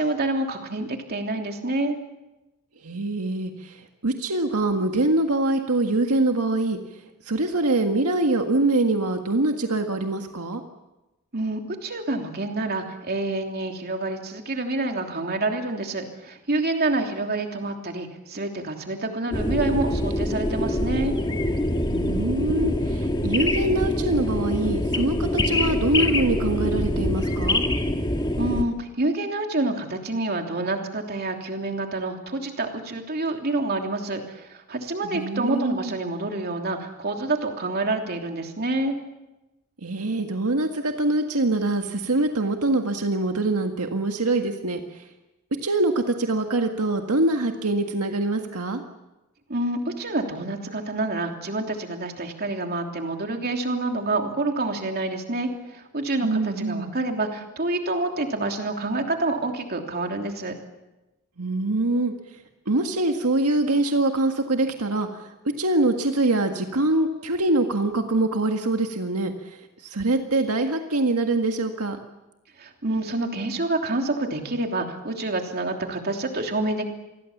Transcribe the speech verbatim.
は誰も確認できていないんですね。へえ。宇宙が無限の場合と有限の場合、それぞれ未来や運命にはどんな違いがありますか？うん、宇宙が無限なら永遠に広がり続ける未来が考えられるんです。有限なら広がり止まったり、すべてが冷たくなる未来も想定されてますね。うーん、有限な宇宙の場合、その形はどんな風に考えられていますか？うん、有限な宇宙の形にはドーナツ型や球面型の閉じた宇宙という理論があります。端まで行くと元の場所に戻るような構図だと考えられているんですね。えー、ドーナツ型の宇宙なら進むと元の場所に戻るなんて面白いですね。宇宙の形がわかるとどんな発見につながりますか？うん、宇宙がドーナツ型なら自分たちが出した光が回って戻る現象などが起こるかもしれないですね。宇宙のうんう形が分ん。かれば遠いと思っていた場所の考え方も大きく変わるんです。うーん、もしそういう現象が観測できたら、宇宙の地図や時間距離の感覚も変わりそうですよね。それって大発見になるんでしょうか？うん、その現象が観測できれば宇宙がつながった形だと証明でき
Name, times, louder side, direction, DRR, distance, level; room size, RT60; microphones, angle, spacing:
voice 1, 0.0-1.9 11.3-21.1 28.3-38.9 49.5-60.5 72.6-76.9, right 2 dB, 45° right, 3 dB, 3.2 m, -27 dB
voice 2, 2.8-6.8 7.2-10.6 21.9-27.6 35.0-35.9 39.8-45.1 45.6-48.8 56.2-56.9 61.4-65.3 65.6-72.0, right 2 dB, 80° right, 4 dB, 1.8 m, -24 dB
sound 1, 19.3-28.6, left 1 dB, 20° left, 1.7 m, -24 dB
27.5 x 21.0 x 7.3 m, 1.0 s
head